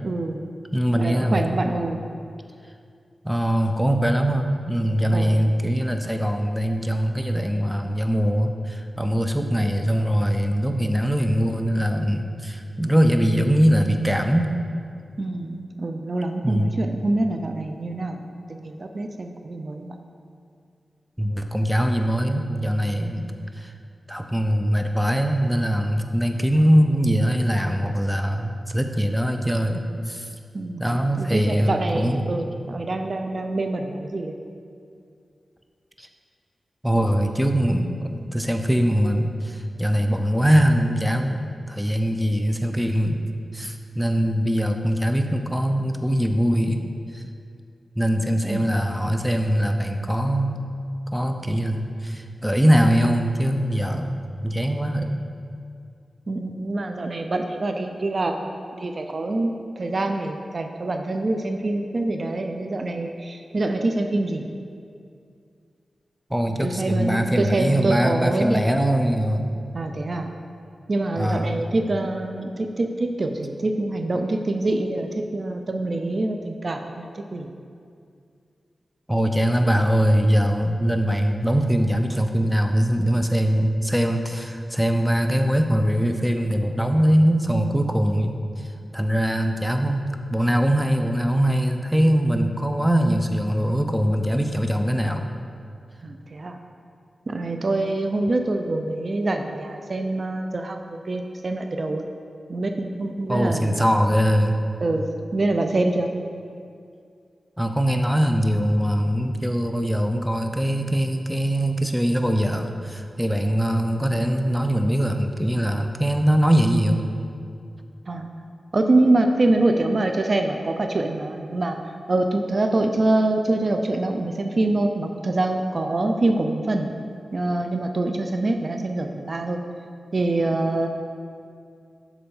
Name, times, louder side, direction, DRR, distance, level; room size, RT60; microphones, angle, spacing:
voice 1, 0.0-0.5 1.0-2.1 5.1-5.5 15.2-20.0 30.5-34.4 48.4-48.7 56.3-64.5 66.6-68.7 69.7-70.3 70.9-77.5 96.0-96.6 97.3-102.1 102.5-103.7 104.8-106.1 118.1-118.3 118.7-126.9 127.3-129.6 130.1-130.9, right 2 dB, 55° right, 5 dB, 0.5 m, -25 dB
voice 2, 0.7-1.5 3.2-14.5 16.4-16.7 21.2-23.3 23.6-23.7 24.1-30.3 30.8-32.2 36.0-36.1 36.8-43.2 43.5-46.9 47.1-47.2 48.0-50.6 51.1-55.2 66.3-69.5 71.1-71.6 79.1-88.4 88.9-90.0 90.3-95.4 103.3-104.6 107.6-117.0, equal, 5° right, 5 dB, 0.6 m, -22 dB
6.9 x 4.3 x 5.4 m, 2.4 s
cardioid pair, 40°, 0 cm